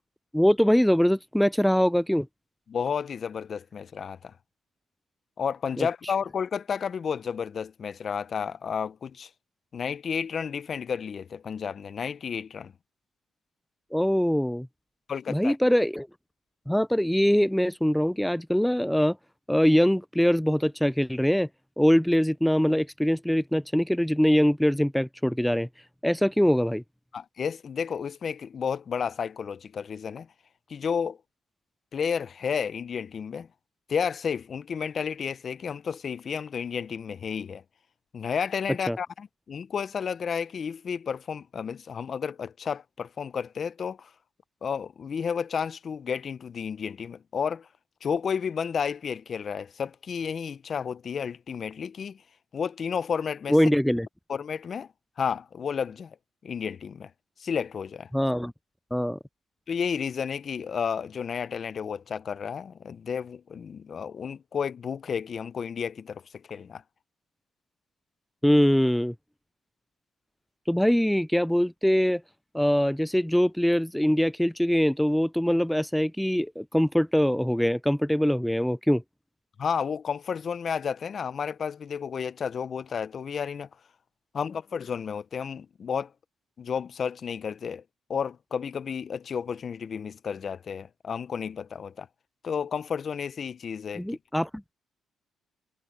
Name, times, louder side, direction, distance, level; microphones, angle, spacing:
voice 1, 0.3-2.3 5.8-5.9 13.9-14.7 15.3-16.1 16.7-19.2 19.5-21.5 21.8-25.7 26.0-26.8 38.9-39.0 53.5-54.1 58.1-58.5 58.9-59.2 68.4-69.1 70.7-72.2 72.5-79.0 94.0-94.6, equal, 5° left, 0.3 m, -23 dB
voice 2, 2.7-4.3 5.4-9.3 9.7-12.7 15.1-15.6 27.1-30.3 30.7-31.2 31.9-33.5 33.9-37.6 38.1-44.1 44.6-47.7 48.0-52.2 52.5-53.6 54.3-54.9 55.2-56.2 56.4-57.1 57.4-58.1 59.7-66.8 79.6-83.7 84.3-86.1 86.6-87.8 88.1-92.1 92.4-94.2, left 6 dB, 50° left, 0.6 m, -32 dB
cardioid pair, 90°, 0 cm